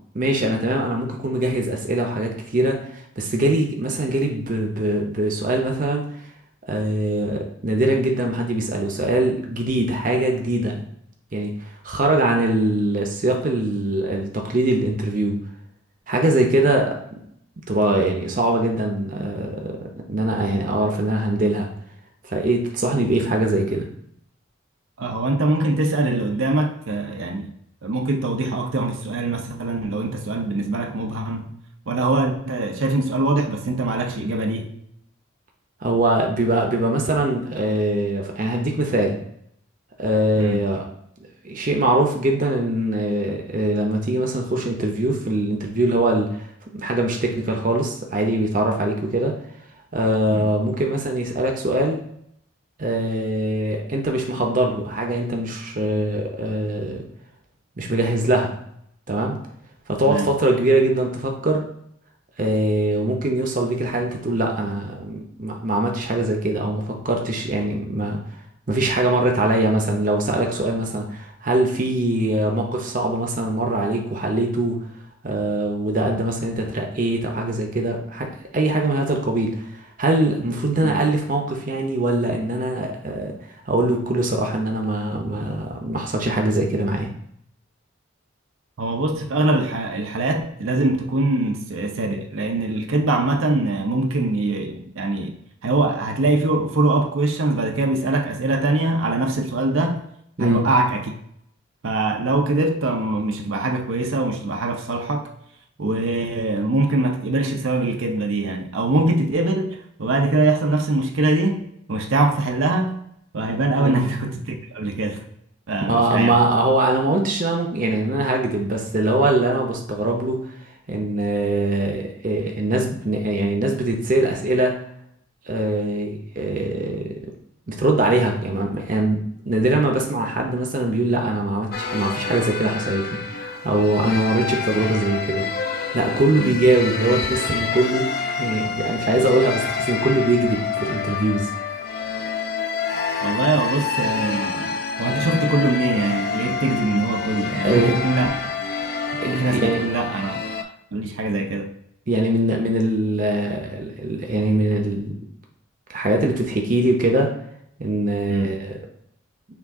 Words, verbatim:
ماشي، انا تمام، انا ممكن اكون مجهز اسئله وحاجات كتيره، بس جالي مثلا جالي ب... ب... بسؤال مثلا، آه نادرا جدا ما حد بيساله سؤال جديد، حاجه جديده يعني، خرج عن السياق ال- التقليدي للانترفيو. حاجه زي كده تبقى يعني صعبه جدا، آه ان انا يعني اعرف ان انا هندلها. فايه تنصحني بايه في حاجه زي كده؟ آه، هو انت ممكن تسأل اللي قدامك، آه، يعني ممكن توضيح اكتر من السؤال، مثلا لو انت السؤال بالنسبة لك مبهم، ولا هو انت شايف ان السؤال واضح بس انت معلكش اجابة ليه. هو بيبقى بيبقى مثلا، آه يعني هديك مثال. امم. آه، شيء معروف جدا ان آه، آه، لما تيجي مثلا تخش انترفيو، في الانترفيو اللي هو ال- حاجه مش تكنيكال خالص، عادي بيتعرف عليك وكده، امم. آه، ممكن مثلا يسألك سؤال، آه، انت مش محضر له حاجه، انت مش آه، آه، مش مجهز لها، تمام. فتقعد تمام. فتره كبيره جدا تفكر، آه، وممكن يوصل بيك الحال انت تقول لا، انا ما ما عملتش حاجه زي كده، او ما فكرتش يعني، ما ما فيش حاجه مرت عليا. مثلا لو سالك سؤال مثلا، هل في موقف صعب مثلا مر عليك وحليته، آه، وده ادى مثلا انت اترقيت او حاجه زي كده، ح- اي حاجه من هذا القبيل، هل المفروض ان انا الف موقف يعني، ولا ان انا آه، اقول له بكل صراحه ان انا ما ما ما حصلش حاجه زي كده معايا؟ هو بص، في اغلب الح- الحالات لازم تكون س- صادق، لان الكذب عامة ممكن ي- يعني هو هتلاقي فيه فولو اب كويشنز بعد كده بيسألك اسئلة تانية على نفس السؤال ده، امم. هيوقعك اكيد. فلو كدبت م- مش هتبقى حاجة كويسة ومش هتبقى حاجة في صالحك، وممكن ما تتقبلش بسبب الكذبة دي يعني، أو ممكن تتقبل وبعد كده يحصل نفس المشكلة دي ومش هتعرف تحلها، وهيبان أوي إنك كنت بتكذب قبل كده. فمش ما ما عارف. هو انا ما قلتش ان انا ممكن يعني ان انا هكذب، بس اللي هو اللي انا بستغرب له ان آه، آه، الناس بن- يعني الناس بتتسأل اسئله، آه، آه، بترد عليها يعني، ما- يعني نادرا ما بسمع حد مثلا بيقول لا انا ما عملتش، ما فيش حاجه زي كده حصلت لي، او انا ما مريتش بتجربه زي كده. لا، كله بيجاوب، اللي هو تحس ان كله يعني مش عايز اقولها، بس تحس ان كله بيكذب في الانترفيوز. والله بص، آه، هو أنت شفت كله منين يعني؟ ليه بتجزم إن هو كله يعني؟ ممكن آه، يكون لأ. ممكن في ناس بتقول يعني لأ، أنا ما عملتش حاجة زي كده. يعني من من ال ال- يعني من ال- الحاجات اللي بتتحكي لي وكده، ان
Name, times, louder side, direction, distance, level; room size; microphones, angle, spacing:
voice 1, 0.1-6.1 6.7-10.8 11.3-15.4 16.1-17.0 17.7-21.7 22.3-23.9 35.8-39.2 40.0-40.8 41.4-46.5 46.7-49.3 49.9-52.0 52.8-57.0 57.8-58.5 59.1-59.4 59.9-61.7 62.4-68.2 68.7-74.8 75.2-78.3 78.5-83.3 83.7-87.1 100.4-100.6 113.8-114.0 115.9-120.4 120.9-124.7 125.5-127.1 127.7-135.4 135.9-138.1 138.4-141.5 147.6-147.9 149.2-149.8 152.1-155.1 155.9-157.3 157.8-158.7, right 1 dB, 40° right, 0.7 m, -22 dB
voice 2, 25.0-27.5 27.8-31.5 31.9-34.7 40.4-40.6 50.3-50.5 60.0-60.3 80.8-81.0 88.8-95.4 95.6-100.0 100.4-101.1 101.8-105.3 105.8-113.0 113.3-115.2 115.7-116.4 136.4-136.6 143.2-148.5 149.3-150.4 150.9-151.7 158.3-158.6, right 2 dB, 75° right, 0.6 m, -23 dB
Accordion-music-reverb, 131.7-150.6, left 5 dB, 50° left, 0.5 m, -27 dB
5.9 x 2.4 x 3.6 m
head